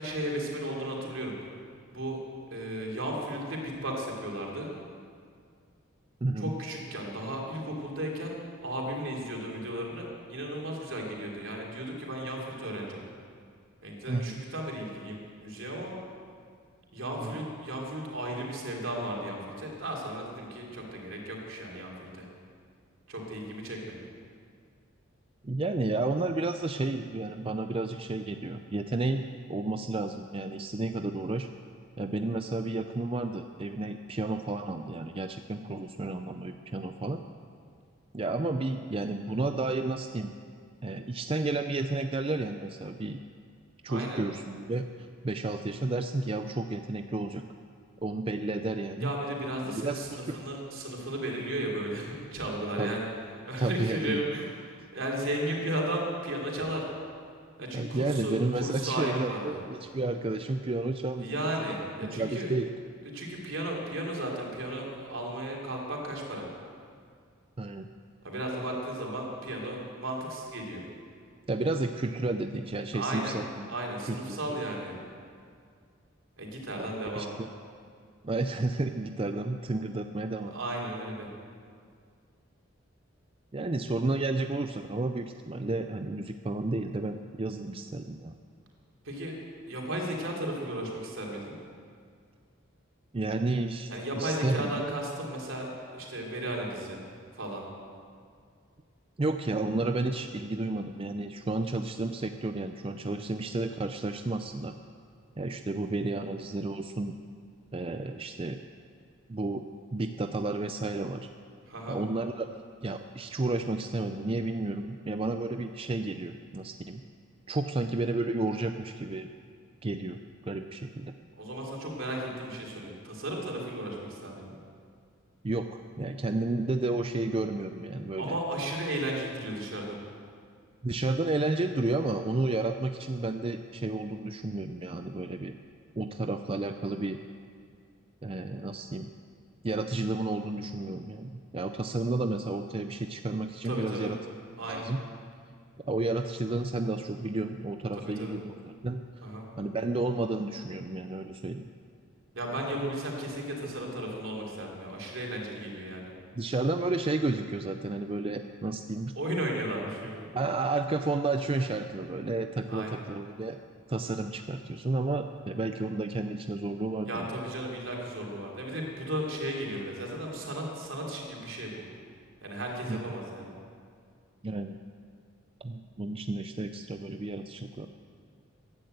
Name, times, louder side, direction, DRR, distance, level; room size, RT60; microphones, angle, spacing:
voice 1, 0.0-1.3 1.9-2.2 2.5-4.7 6.4-8.3 8.6-13.0 13.8-15.9 16.9-22.3 23.1-24.1 43.9-44.2 49.0-53.1 53.5-56.9 57.6-59.6 61.2-62.5 63.1-66.5 68.2-70.9 72.9-73.4 73.7-75.0 76.4-77.3 80.5-81.3 89.0-89.3 89.7-91.6 93.9-97.0 97.3-97.7 111.7-112.0 121.3-124.6 128.2-130.0 143.6-144.1 144.6-144.9 148.0-148.4 149.2-149.4 152.3-156.1 159.2-160.2 162.7-163.0 167.1-171.8 172.4-173.5, right 1 dB, 75° right, -1 dB, 3.3 m, -35 dB
voice 2, 6.2-6.5 14.1-14.3 17.2-17.4 25.4-29.2 29.5-31.5 32.0-37.2 38.1-40.3 40.8-43.2 43.8-47.4 48.0-49.1 49.7-50.4 52.8-53.0 53.6-54.2 57.7-61.3 62.0-62.7 67.6-67.9 71.5-73.7 74.1-74.6 76.8-76.9 77.2-77.5 78.2-80.5 83.5-88.3 93.1-93.9 94.2-94.8 99.2-104.7 105.4-107.2 107.7-108.6 109.3-111.3 111.9-112.5 112.8-117.0 117.5-119.3 119.8-121.1 125.4-128.3 130.8-135.6 136.0-137.2 138.2-139.1 139.6-144.2 144.7-145.0 145.8-149.0 149.6-151.6 156.4-159.1 160.3-163.6 163.9-167.3 172.9-173.0 174.4-174.8 175.6-177.9, right 2 dB, 30° right, 7 dB, 0.5 m, -31 dB
15.5 x 11.0 x 8.0 m, 2.1 s
head